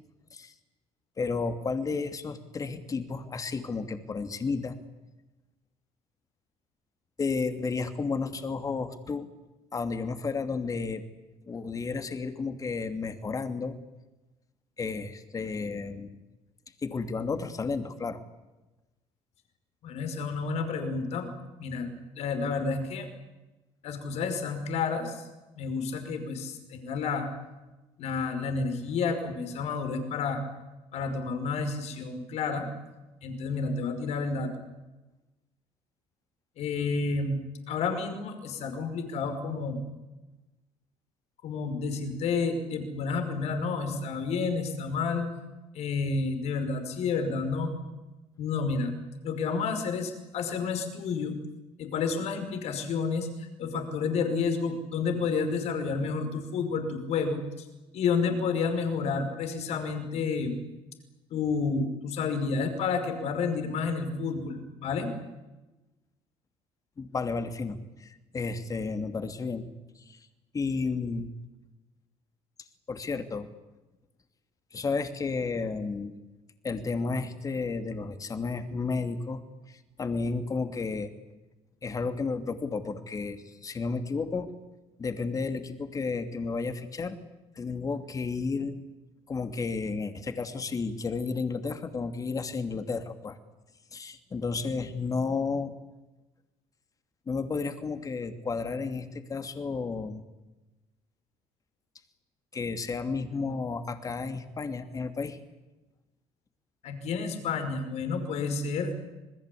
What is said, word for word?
Pero ¿cuál de esos tres equipos, así como que por encimita, te verías con buenos ojos tú a donde yo me fuera, donde pudiera seguir como que mejorando este, y cultivando otros talentos, claro? Bueno, esa es una buena pregunta. Mira, la, la verdad es que las cosas están claras. Me gusta que pues tenga la, la, la energía, con esa madurez para, para tomar una decisión clara. Entonces, mira, te voy a tirar el dato. Eh, ahora mismo está complicado como, como decirte de buenas a primeras, no, está bien, está mal, eh, de verdad sí, de verdad no. No, mira, lo que vamos a hacer es hacer un estudio de cuáles son las implicaciones, los factores de riesgo, dónde podrías desarrollar mejor tu fútbol, tu juego, y dónde podrías mejorar precisamente tu, tus habilidades para que puedas rendir más en el fútbol, ¿vale? Vale, vale, fino. Este, me parece bien. Y, por cierto, tú sabes que mm, el tema este de los exámenes médicos también como que es algo que me preocupa porque si no me equivoco, depende del equipo que, que me vaya a fichar, tengo que ir como que en este caso si quiero ir a Inglaterra, tengo que ir hacia Inglaterra, pues. Entonces no, no me podrías como que cuadrar en este caso que sea mismo acá en España, en el país. Aquí en España, bueno, puede ser.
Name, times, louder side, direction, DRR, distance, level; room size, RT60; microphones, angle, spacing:
voice 1, 1.2-4.7 7.2-9.3 9.7-11.0 11.5-13.8 14.8-16.1 16.8-18.2 67.0-69.7 70.1-70.3 70.5-71.3 72.9-73.5 74.7-76.1 76.6-79.4 79.7-81.1 81.8-84.5 85.0-87.2 87.6-88.8 89.3-93.4 93.9-95.7 97.3-100.2 102.5-105.4, left 4 dB, 30° left, 8 dB, 2.8 m, -32 dB
voice 2, 19.8-21.3 21.6-23.1 23.8-25.2 25.6-27.3 28.0-30.4 30.9-32.7 33.2-34.5 36.6-37.4 37.7-39.8 41.4-45.3 45.7-47.7 48.4-48.9 49.2-51.4 51.8-53.3 53.6-57.7 57.9-60.6 61.3-65.1 106.8-108.9, left 4 dB, 65° left, 7 dB, 5.4 m, -30 dB
27.5 x 20.5 x 8.6 m, 1.1 s
cardioid pair, 115°, 12 cm